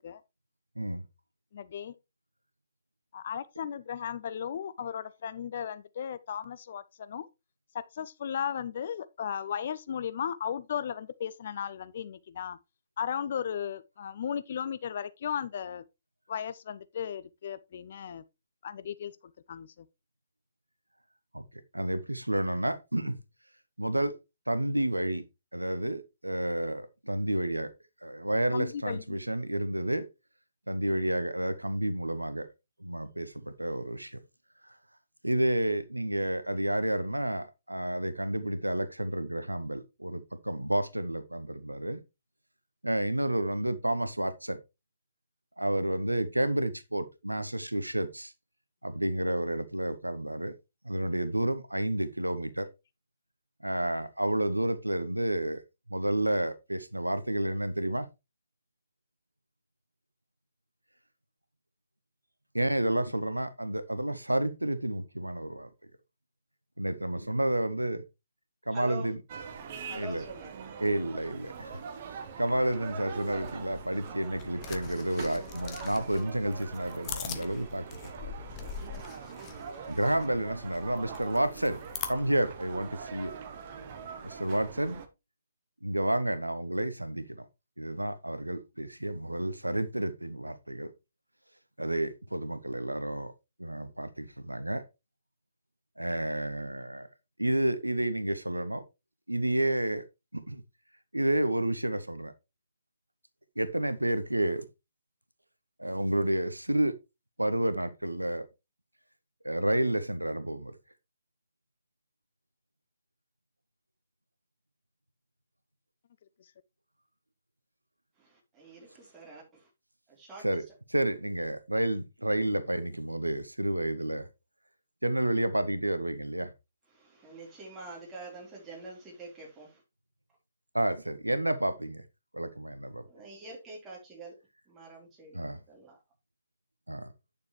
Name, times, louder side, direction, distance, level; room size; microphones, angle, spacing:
voice 1, 1.5-1.9 3.1-7.3 7.7-12.6 13.0-15.8 16.3-18.2 18.6-19.1 19.5-19.9 28.5-29.2, left 8 dB, 50° left, 0.4 m, -35 dB
voice 2, 21.7-23.2 23.8-24.2 24.5-25.2 25.5-27.7 28.0-30.1 30.7-32.5 32.8-34.2 35.2-42.0 42.8-44.6 45.6-48.3 48.8-50.5 50.8-52.7 53.6-55.6 55.9-58.1 62.5-65.7 66.8-68.0 68.7-69.2 69.9-70.2 70.8-71.7 72.4-77.9 78.2-78.3 79.9-81.8 82.1-83.3 84.2-85.0 85.8-87.4 87.8-90.9 91.8-93.3 93.6-94.8 96.0-97.1 97.4-98.8 99.3-100.0 100.3-100.6 101.1-102.3 103.6-104.6 105.8-107.0 107.4-108.5 109.4-110.7 120.4-120.6 120.9-124.3 125.0-126.5 130.7-132.0 132.3-133.0 135.3-135.6 136.9-137.1, right 1 dB, 85° right, 0.7 m, -30 dB
voice 3, 68.7-69.1 69.9-70.5 118.2-119.7 120.1-120.5 126.9-129.8 133.0-134.4 134.7-135.4 135.7-136.0, right 2 dB, 15° right, 3.8 m, -45 dB
sound 1, 69.3-85.1, right 6 dB, 40° right, 1.1 m, -43 dB
sound 2, 73.3-82.1, left 9 dB, 25° left, 1.0 m, -43 dB
9.3 x 6.7 x 3.2 m
figure-of-eight pair, 130°, 0 cm